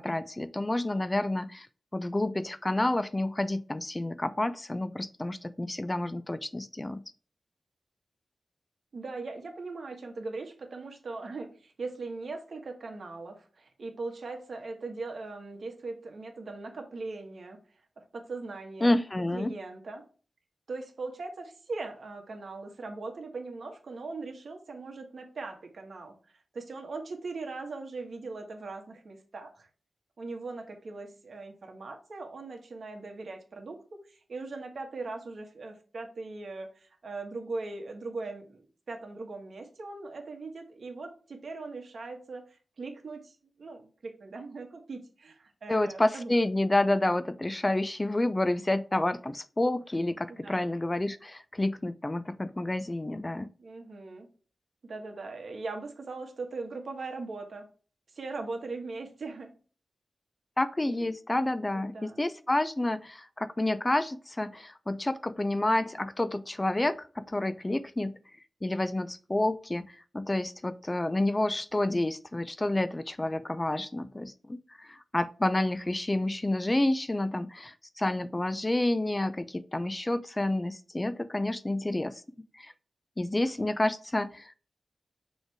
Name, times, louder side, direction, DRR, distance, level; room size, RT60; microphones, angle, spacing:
voice 1, 0.0-1.7 1.9-7.0 18.8-19.5 45.7-53.5 60.6-68.1 68.6-82.2 82.5-82.7 83.2-84.5, left 1 dB, 20° left, 13 dB, 0.3 m, -29 dB
voice 2, 8.9-17.6 18.1-19.0 19.3-20.0 20.7-26.1 26.5-29.7 30.2-46.3 50.3-50.7 53.6-54.3 54.9-57.7 58.1-59.5 60.8-61.1 61.7-62.2, right 3 dB, 65° right, 3 dB, 1.3 m, -40 dB
6.4 x 3.2 x 4.6 m, 0.39 s
wide cardioid pair, 130°, 0 cm